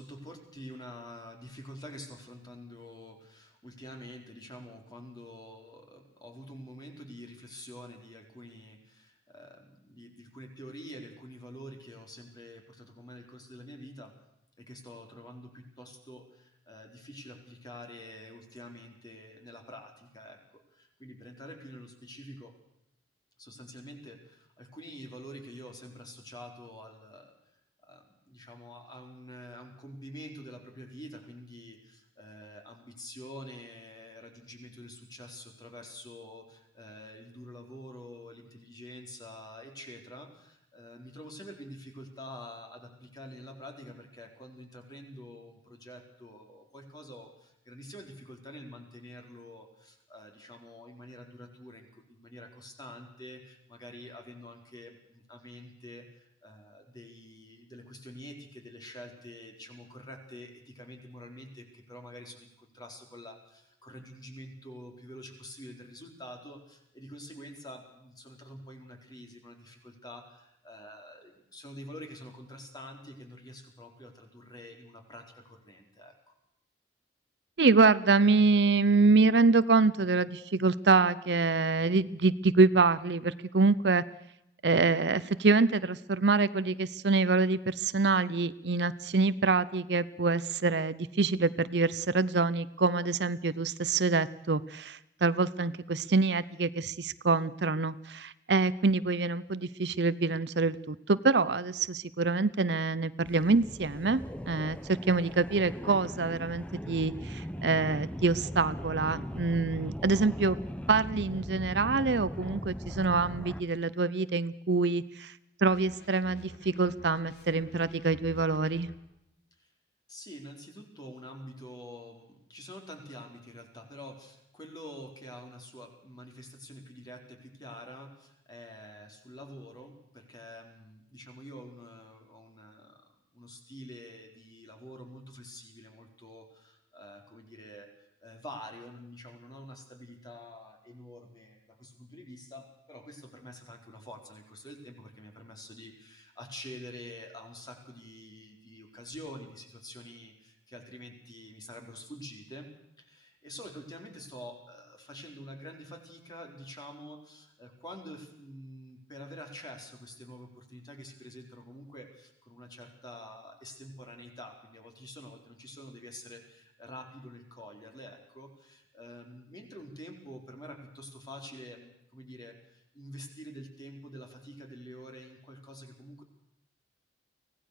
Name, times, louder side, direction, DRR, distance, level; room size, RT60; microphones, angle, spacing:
voice 1, 0.0-14.2 14.6-22.5 23.4-27.3 27.8-76.3 119.6-119.7 120.1-133.0 133.3-152.7 153.0-176.2, equal, 25° left, 4 dB, 4.2 m, -47 dB
voice 2, 77.6-84.0 84.6-110.6 110.9-115.3 115.6-118.9, right 3 dB, 70° right, 16 dB, 0.8 m, -26 dB
sound 1, 103.2-113.6, equal, 5° left, 1.0 m, -39 dB
sound 2, 115.6-119.0, equal, 75° left, 4.6 m, -50 dB
24.5 x 17.5 x 6.6 m, 0.80 s
head